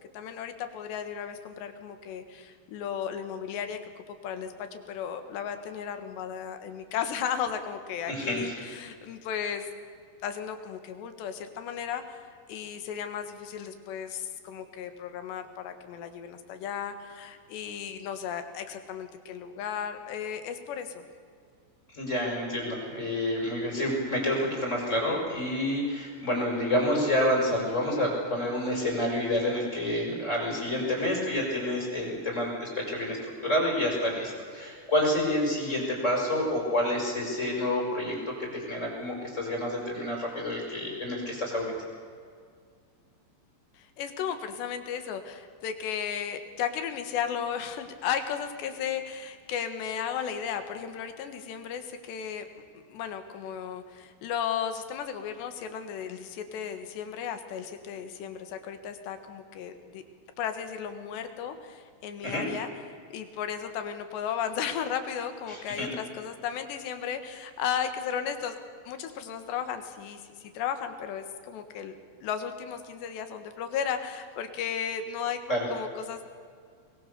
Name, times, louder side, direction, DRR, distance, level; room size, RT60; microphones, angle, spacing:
voice 1, 0.1-3.8 4.1-9.7 10.2-12.2 12.5-21.0 43.8-52.5 52.9-60.0 60.4-68.6 68.9-72.0 72.2-75.4 75.7-76.2, left 8 dB, 70° left, 8 dB, 3.5 m, -35 dB
voice 2, 8.1-8.5 21.9-33.2 33.4-41.7 62.2-62.5 65.5-65.9 75.5-75.6, left 1 dB, 15° left, -1 dB, 5.8 m, -28 dB
24.5 x 22.0 x 6.9 m, 2.1 s
omnidirectional pair, 5.6 m